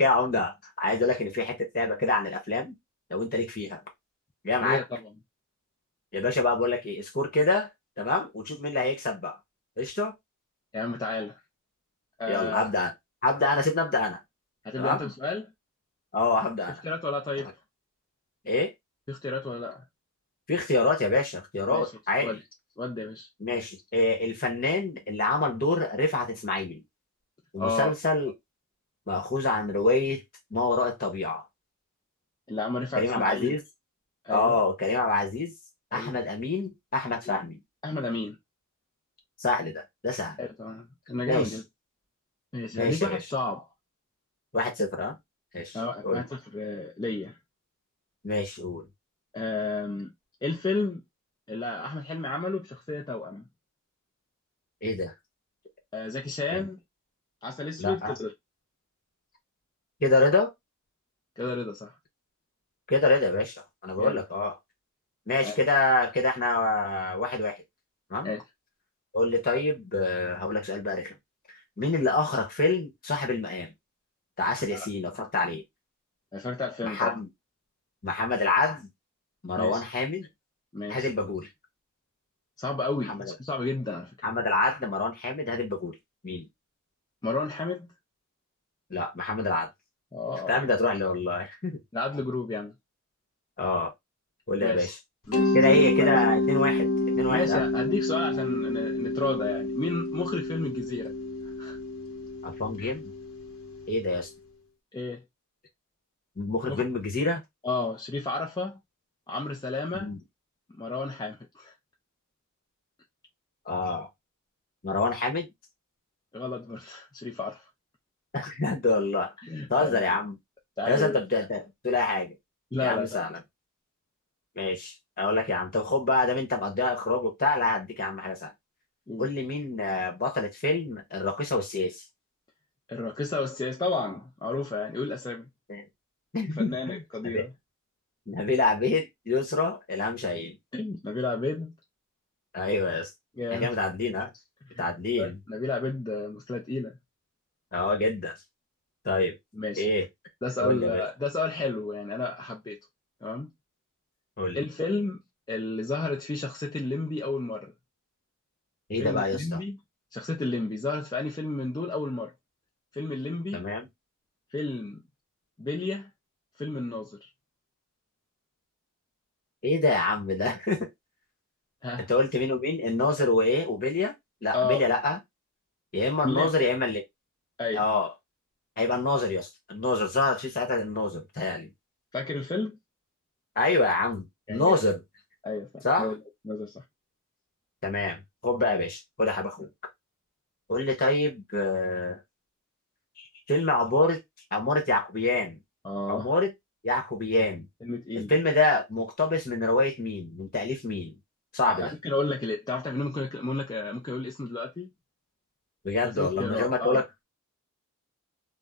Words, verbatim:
يا عمده، عايز اقول لك ان في حته لعبه كده عن الافلام، لو انت ليك فيها جايه ليه معاك طبعا. يا باشا. بقى بقول لك ايه، سكور كده تمام، وتشوف مين اللي هيكسب بقى. قشطه. يا عم تعالى. يلا آه هبدا انا هبدا انا سيبني ابدا انا. هتبدأ انت تمام. بسؤال؟ اه هبدا في انا. اختيارات ولا طيب؟ ايه، في اختيارات ولا لا؟ في اختيارات يا باشا، اختيارات ماشي، عادي. سؤال سؤال ده يا باشا. ماشي. آه الفنان اللي عمل دور رفعت اسماعيلي في اه مسلسل مأخوذ عن روايه ما وراء الطبيعه. اللي عمل رفعت كريم عبد اسماعيلي. العزيز. ايوه اه كريم عبد العزيز، ايوه احمد امين، احمد فهمي. احمد امين. سهل، ده ده سهل. ايوه طبعا انا جامد ماشي جدا. ماشي هديك ماشي يا واحد باشا. صعب. واحد صفر. ها ماشي، آه، واحد قول. صفر آه، ليا. ماشي قول. آم، ايه الفيلم اللي احمد حلمي عمله بشخصية توأم؟ ايه ده؟ آه، زكي شان، عسل اسود، لا كده. كده رضا. كده رضا صح. كده رضا يا باشا، انا بقول جامد. لك اه. ماشي آه، كده. كده احنا واحد واحد. تمام. ماشي. قول لي طيب. آه، هقول لك سؤال بقى رخم. مين اللي اخرج فيلم صاحب المقام بتاع آسر ياسين لو اتفرجت عليه؟ أنا اتفرجت على الفيلم طبعا. محمد محمد العدل، مروان ماشي حامد، هادي ماشي. الباجوري. صعب قوي، محمد صعب جدا على فكرة. محمد العدل، مروان حامد، هادي الباجوري، مين؟ مروان حامد. لا، محمد العدل. كنت اه عامل هتروح لي والله. العدل جروب يعني. اه قول لي يا ماشي باشا. كده ماشي ايه، كده اتنين واحد اتنين واحد. ماشي ها هديك سؤال عشان ن- نتراضى يعني. مين مخرج فيلم الجزيرة؟ افلام جيم. ايه ده يا اسطى؟ ايه مخرج مخرج فيلم الجزيرة. اه شريف عرفة، عمرو سلامة، مم. مروان حامد. اه مروان حامد. غلط برضه. شريف عرفة. بجد والله تهزر يا عم. يا باشا انت تعادل. بت- انت بتقول اي حاجه. يا لا عم لا تعادل. سهله. ماشي اقول لك يا عم، طب خد بقى، دام انت مقضيها اخراج وبتاع، لا هديك يا عم حاجه سهله. قول قول. لي مين آه، بطلة فيلم الراقصة والسياسي؟ الراقصة والسياسي طبعا معروفة يعني، قول أسامي الفنانة نبيل القديرة. نبيل عبيد، يسرا، إلهام شاهين. نبيل عبيد. ايوه يا اسطى، احنا كده جامد. متعادلين. ها متعادلين. نبيل عبيد ممثلة تقيلة. اه جدا. طيب ماشي. ايه، ده قول سؤال لي يا باشا. ده سؤال حلو يعني، أنا حبيته. تمام. قول إيه لي. الفيلم اللي ظهرت فيه شخصية الليمبي أول مرة؟ ايه ده فيلم بقى يا اسطى؟ الليمبي. شخصية الليمبي ظهرت في أي فيلم من دول أول مرة؟ فيلم الليمبي، تمام. فيلم بلية، فيلم الناظر. ايه ده يا عم ده؟ انت ها. قلت مين ومين؟ الناظر وايه وبيليا؟ لا بيليا اه لا. يا اما الليمبي. الناظر يا اما اللي. أيوه. اه هيبقى الناظر يا اسطى. الناظر ظهرت فيه ساعتها، الناظر بتهيألي. فاكر الفيلم؟ ايوه يا عم كان جامد. الناظر. أيوه صح، صح. هو الناظر صح. تمام. خد بقى يا باشا، خد يا حبيب اخوك. قول لي طيب. آه، فيلم عمارة عمارة يعقوبيان. اه عمارة يعقوبيان. فيلم تقيل. الفيلم ده مقتبس من رواية مين؟ من تأليف مين؟ صعب أنا ده ممكن أقول لك اللي تعرف تعمل، ممكن أقول لك ممكن أقول الاسم دلوقتي بس بجد في والله، من غير ما اختيارات. تقول اه لك.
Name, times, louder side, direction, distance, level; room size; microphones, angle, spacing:
voice 1, 0.0-2.7 3.1-3.8 4.4-4.8 6.1-7.7 8.0-9.4 9.8-10.1 12.3-12.9 13.2-14.2 14.8-15.1 16.1-16.8 18.4-18.7 20.5-22.3 23.4-26.8 27.5-28.3 29.1-30.2 30.5-31.4 33.0-33.6 34.3-35.5 35.9-37.6 39.4-40.4 41.2-41.5 42.7-43.2 44.5-45.2 45.5-45.8 46.0-46.3 48.2-48.9 54.8-55.1 56.5-56.7 57.8-58.1 60.0-60.5 62.9-64.5 65.3-67.6 68.1-68.3 69.1-71.1 71.8-73.7 74.4-75.6 76.8-77.3 78.0-78.9 79.4-80.3 80.9-81.5 83.1-83.3 84.2-85.9 86.2-86.5 88.9-89.7 90.5-91.7 93.6-93.9 94.5-94.9 95.5-96.9 97.2-97.6 102.4-103.1 103.9-104.3 106.4-107.4 109.9-110.2 113.7-114.1 114.8-115.5 118.3-119.3 119.7-120.4 120.9-122.4 122.8-123.4 124.6-128.5 129.2-132.0 135.7-135.8 136.3-137.0 137.3-137.4 138.3-140.6 142.5-143.1 143.5-144.3 144.8-145.4 147.7-148.3 149.0-149.3 149.8-150.0 150.6-151.0 154.4-154.6 158.9-159.6 163.5-163.9 169.6-170.8 172.1-174.1 174.4-175.2 175.9-177.0 177.7-178.1 178.8-181.7 183.6-185.0 185.8-186.1 187.8-189.7 190.7-192.2 193.2-194.2 194.5-195.6 196.1-196.5 196.8-197.7 198.3-201.1 201.5-201.9 205.8-207.0, left 3 dB, 45° left, 1.0 m, -26 dB
voice 2, 4.6-5.1 10.7-11.4 12.2-12.7 14.6-15.5 16.8-17.5 19.1-19.8 21.7-21.9 22.2-22.4 22.8-23.3 27.6-27.9 32.5-33.6 34.2-34.6 35.9-36.2 37.8-38.4 40.4-41.6 42.5-43.7 45.7-47.4 49.3-50.1 50.4-51.0 51.5-53.5 55.9-56.8 57.4-58.3 61.4-61.9 64.0-64.2 65.4-65.6 68.2-68.4 74.5-74.9 76.3-77.2 79.6-79.9 80.7-81.1 82.6-84.1 87.2-87.9 90.1-90.6 91.9-92.7 94.6-94.9 95.3-96.2 97.3-101.1 101.4-101.8 102.8-102.9 104.9-105.2 106.7-106.8 107.6-108.8 109.3-110.1 110.8-111.7 116.3-117.7 119.4-120.0 120.8-121.2 122.7-123.2 129.1-129.3 132.9-135.5 136.5-137.5 140.7-141.7 143.4-143.7 144.7-144.8 145.2-146.9 149.5-149.8 150.4-152.8 153.2-153.5 154.5-155.2 155.5-157.7 159.0-159.8 160.1-162.3 162.9-163.6 164.5-165.0 165.6-166.1 166.6-167.3 171.8-172.1 174.5-174.8 176.2-176.5 177.6-177.8 182.1-182.8 184.5-184.8 185.4-186.8 195.8-196.3 197.8-198.3 201.7-204.9 206.0-207.0, left 3 dB, 20° left, 0.4 m, -32 dB
Mallet percussion, 95.3-104.1, left 2 dB, 75° left, 0.7 m, -28 dB
2.6 x 2.0 x 3.5 m
head